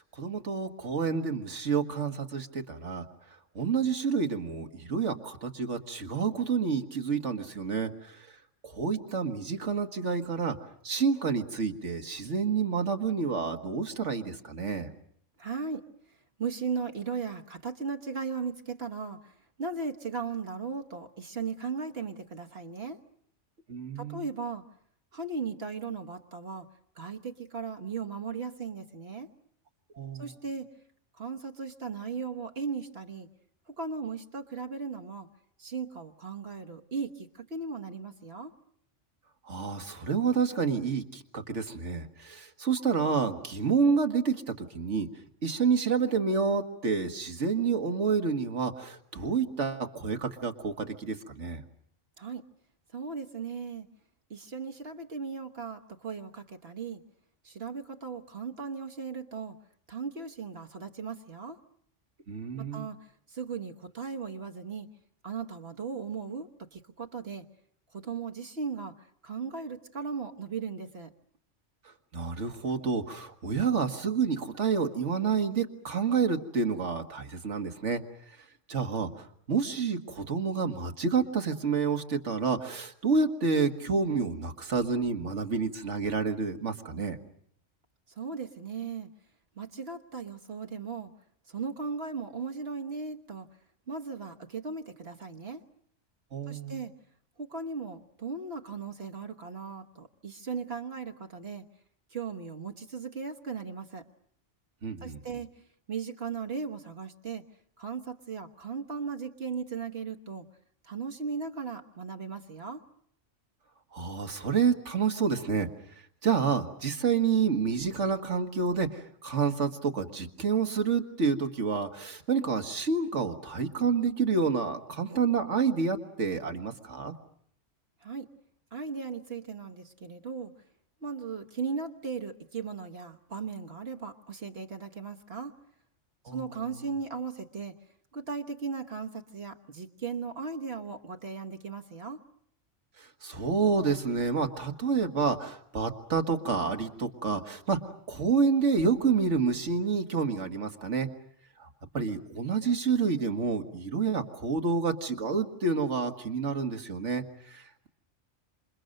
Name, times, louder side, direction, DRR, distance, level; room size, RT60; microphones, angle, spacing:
voice 1, 0.0-3.1 3.6-8.3 8.6-10.6 10.8-14.9 23.7-24.2 30.0-30.3 39.5-45.1 45.4-51.6 62.3-62.9 72.1-78.0 78.7-79.1 79.5-87.2 96.3-96.8 104.8-105.2 113.9-115.7 116.2-127.1 136.3-136.5 143.2-147.8 148.1-151.1 151.6-151.7 151.9-157.9, right 5 dB, 75° right, 6 dB, 2.0 m, -29 dB
voice 2, 15.4-15.8 16.4-23.0 24.0-24.6 25.1-26.7 26.9-29.3 30.2-30.7 31.2-33.3 33.7-35.3 35.6-38.5 52.2-52.4 52.9-53.9 54.3-57.0 57.4-59.6 59.9-61.6 62.6-63.0 63.3-64.9 65.2-67.4 67.9-68.9 69.2-71.1 88.2-89.1 89.6-91.1 91.5-93.5 93.9-95.6 96.5-96.9 97.4-101.6 102.1-104.0 105.0-105.5 105.9-107.4 107.8-110.5 110.8-112.8 128.0-128.3 128.7-130.5 131.0-135.5 136.3-137.7 138.1-142.2, right 5 dB, 60° right, 5 dB, 1.5 m, -37 dB
28.0 x 26.5 x 6.5 m, 0.66 s
omnidirectional pair, 1.2 m